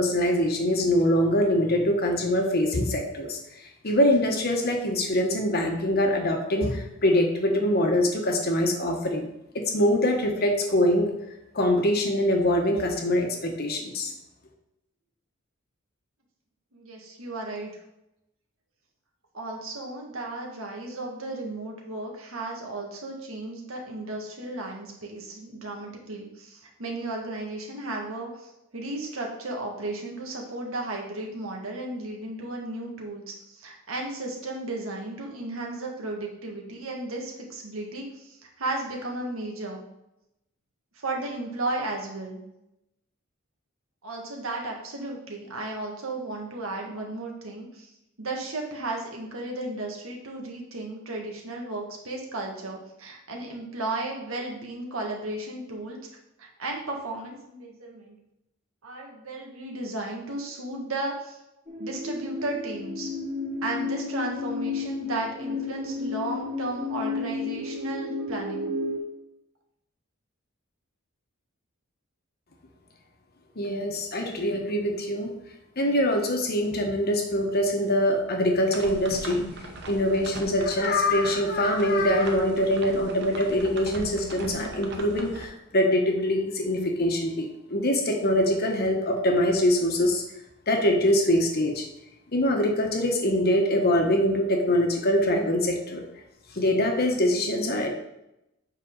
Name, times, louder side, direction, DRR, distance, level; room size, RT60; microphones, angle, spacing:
voice 1, 0.0-9.2 9.5-11.2 11.5-14.1 73.6-75.3 75.8-79.4 79.9-90.2 90.7-91.9 92.3-96.0 96.5-97.9, left 1 dB, 45° left, 3 dB, 1.2 m, -24 dB
voice 2, 16.7-17.8 19.3-39.8 40.9-42.4 44.0-47.9 48.2-56.0 56.4-58.2 58.8-61.4 61.8-63.1 63.6-68.7, right 2 dB, 75° right, 0 dB, 1.8 m, -34 dB
sound 1, 61.7-69.0, left 4 dB, 30° right, 2.3 m, -32 dB
sound 2, 78.7-85.4, right 2 dB, 55° right, 1.1 m, -40 dB
7.8 x 5.5 x 3.9 m, 0.88 s
head